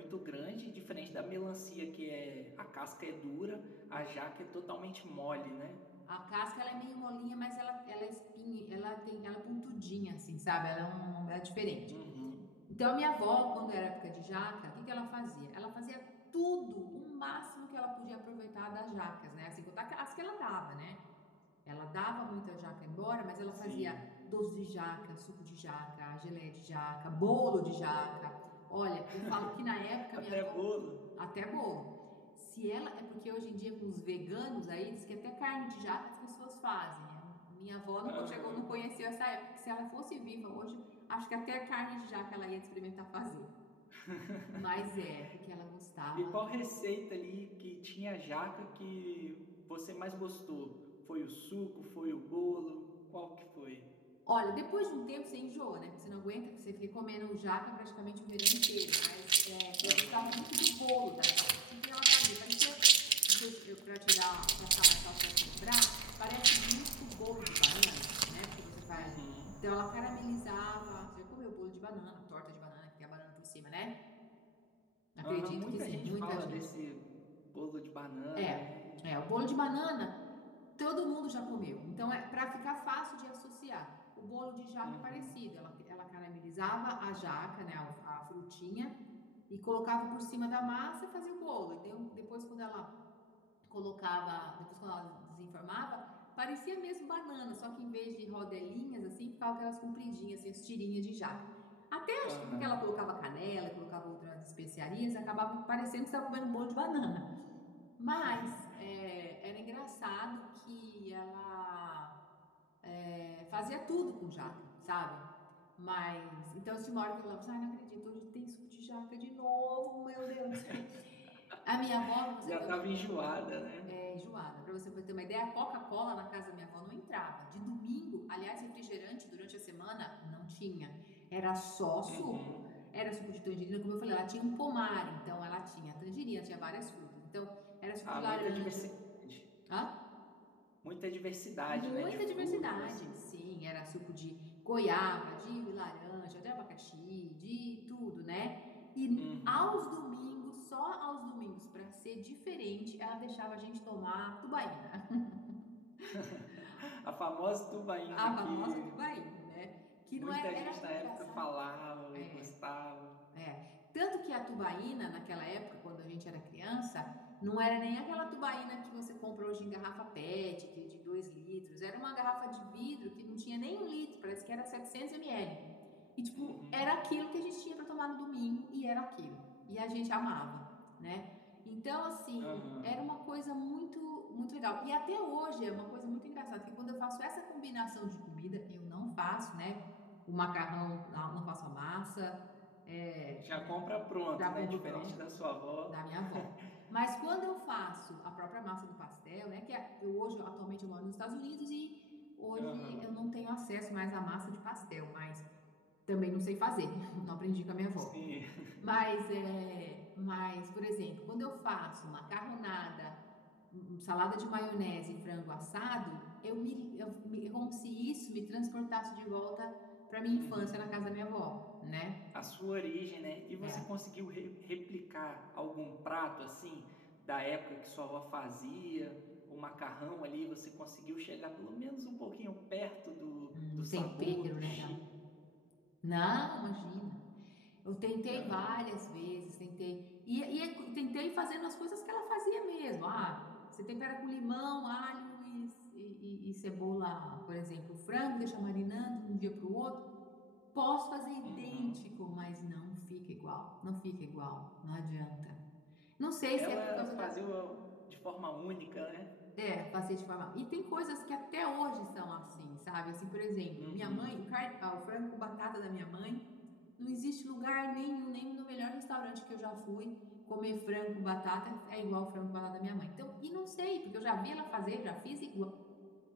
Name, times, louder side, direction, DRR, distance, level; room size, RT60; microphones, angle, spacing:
voice 1, 0.0-5.8 11.9-12.5 23.6-24.0 29.1-29.5 30.1-31.0 38.0-38.7 43.9-44.7 45.0-45.3 46.1-49.4 49.7-50.7 51.1-53.9 59.8-60.3 68.9-69.5 75.2-79.1 84.8-85.4 102.2-102.8 108.1-108.5 120.2-120.8 121.5-121.6 122.0-123.9 132.1-132.6 138.0-138.9 139.2-139.4 140.8-143.0 149.2-149.7 156.0-156.5 156.8-158.9 160.2-163.2 176.3-176.9 182.4-183.0 193.4-196.8 202.6-203.2 208.1-208.8 220.3-220.9 222.3-229.2 229.5-234.9 238.3-238.8 251.4-252.1 256.6-257.8 258.1-259.3 263.8-264.4, left 1 dB, 10° left, 0 dB, 0.9 m, -44 dB
voice 2, 6.1-11.8 12.8-16.0 16.3-20.9 21.7-23.9 24.3-28.3 28.7-30.5 31.2-31.8 32.5-39.4 39.6-40.8 41.1-43.5 44.5-46.3 54.3-62.7 63.4-65.9 66.2-69.2 69.6-73.9 75.2-76.5 78.3-78.6 79.0-80.1 80.8-83.9 84.2-88.9 89.5-92.9 93.7-96.0 96.4-101.4 101.9-107.2 108.0-108.5 108.8-112.1 112.8-114.5 114.8-115.2 115.8-120.7 121.2-123.0 123.9-132.5 132.9-137.5 137.8-138.9 139.7-139.9 141.7-144.3 144.7-148.5 149.0-155.7 156.0-156.2 156.5-156.8 158.1-159.7 160.1-161.4 162.1-162.5 163.3-167.0 167.4-175.6 176.2-179.4 179.7-180.6 181.0-181.2 181.6-189.8 190.3-192.3 192.9-193.8 194.4-195.1 195.9-196.4 196.9-201.9 202.4-205.4 206.1-208.1 208.8-213.1 213.7-219.7 220.1-221.5 221.8-222.1 223.6-223.8 233.5-234.9 236.0-237.2 237.5-240.0 240.3-243.4 243.9-249.9 250.7-255.6 256.2-257.3 259.6-266.4 267.0-270.1 270.5-275.6, left 2 dB, 45° left, 2 dB, 0.6 m, -41 dB
sound 1, 58.4-60.9 61.2-61.6 61.8-63.5 64.0-68.5, right 6 dB, 25° right, 0.3 m, -29 dB
Frog, 64.3-71.0, equal, 90° right, 2.5 m, -49 dB
22.0 x 8.4 x 3.7 m, 2.6 s
head